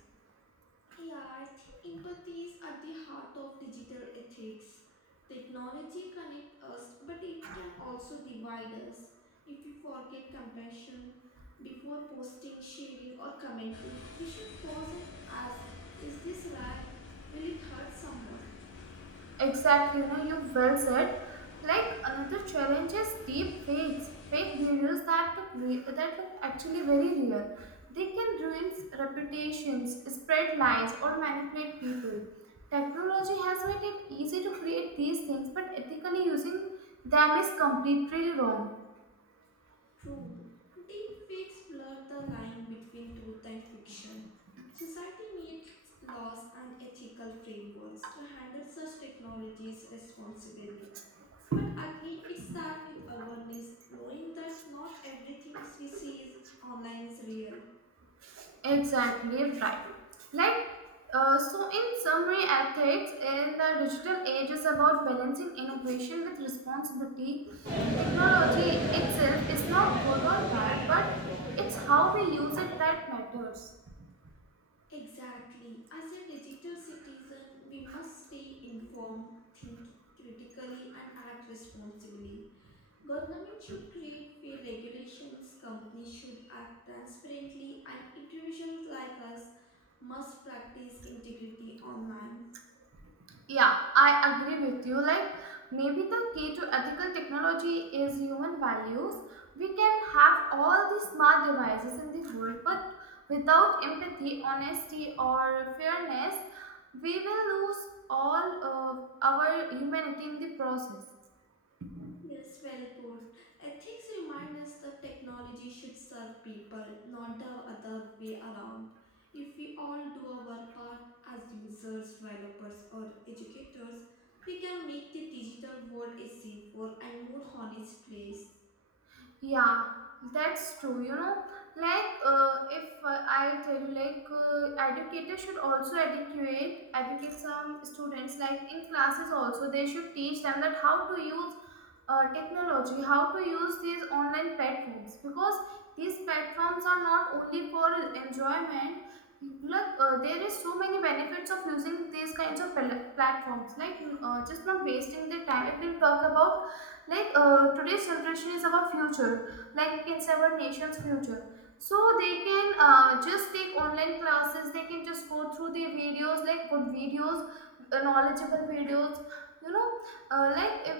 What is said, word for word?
Yeah, I think empathy is at the heart of digital ethics. Technology connects us, but it can also divide us. If we forget compassion before posting, sharing, or commenting, we should pause and ask, is this right? Will it hurt someone? Exactly, you know, you well said. Like another challenge is deep fakes, fake videos that look re- that look actually very real. They can ruin reputations, spread lies, or manipulate people. Technology has made it easy to create these things, but ethically using them is completely wrong. True. Deepfakes blur the line between truth and fiction. Society needs laws and ethical frameworks to handle such technologies responsibly. But again, it starts with awareness, knowing that not everything we see is online is real. Exactly right. Like, uh, so in summary, ethics in the digital age is about balancing innovation with responsibility. Technology itself is not good or bad, but it's how we use it that matters. Exactly. As a digital citizen, we must stay informed, think critically, and act responsibly. Government should create fair regulations, companies should act transparently, and individuals like us must practice integrity online. Yeah, I agree with you. Like, maybe the key to ethical technology is human values. We can have all the smart devices in the world, but without empathy, honesty, or fairness, we will lose all of our humanity in the process. Yes, well put. Ethics remind us that technology should serve people, not the other way around. If we all do our part as users, developers, or educators, we can make the digital world a safer and more honest place. Yeah, that's true. You know, like uh, if uh, I tell you, like uh, educators should also educate educate some students. Like in classes, also they should teach them that how to use uh, technology, how to use these online platforms, because these platforms are not only for enjoyment. Like uh, there is so many benefits of using these kinds of pla- platforms. Like uh, just not wasting the time. If we talk about like uh, today's generation is our future, like it's our nation's future, so they can uh, just take online classes, they can just go through the videos, like good videos, uh, knowledgeable videos, you know, uh, like if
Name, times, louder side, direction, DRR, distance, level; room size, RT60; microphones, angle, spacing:
voice 1, 1.0-4.8 5.3-9.0 9.5-15.6 16.0-16.8 17.3-18.5 40.0-40.4 40.8-44.3 44.7-45.7 46.0-50.9 51.5-56.3 56.6-57.6 74.9-92.4 112.2-128.4, equal, 75° left, -3 dB, 1.1 m, -45 dB
sound 1, 13.7-24.7, left 3 dB, 60° left, 0.4 m, -48 dB
voice 2, 19.4-24.0 24.3-27.6 28.0-29.9 30.3-32.2 32.7-36.7 37.1-38.7 40.2-40.3 51.5-51.6 55.5-55.7 55.9-56.0 58.4-59.9 60.3-60.6 61.1-67.6 68.0-71.1 71.6-73.5 83.7-83.8 93.5-99.1 99.6-107.8 108.1-111.0 111.9-112.1 129.4-129.9 130.2-141.5 142.1-145.6 146.0-149.0 149.4-161.4 161.9-167.4 167.9-170.9, right 4 dB, 75° right, 5 dB, 0.4 m, -29 dB
sound 2, 67.6-72.9, equal, 50° right, 1.5 m, -32 dB
3.8 x 2.9 x 2.6 m, 1.1 s
head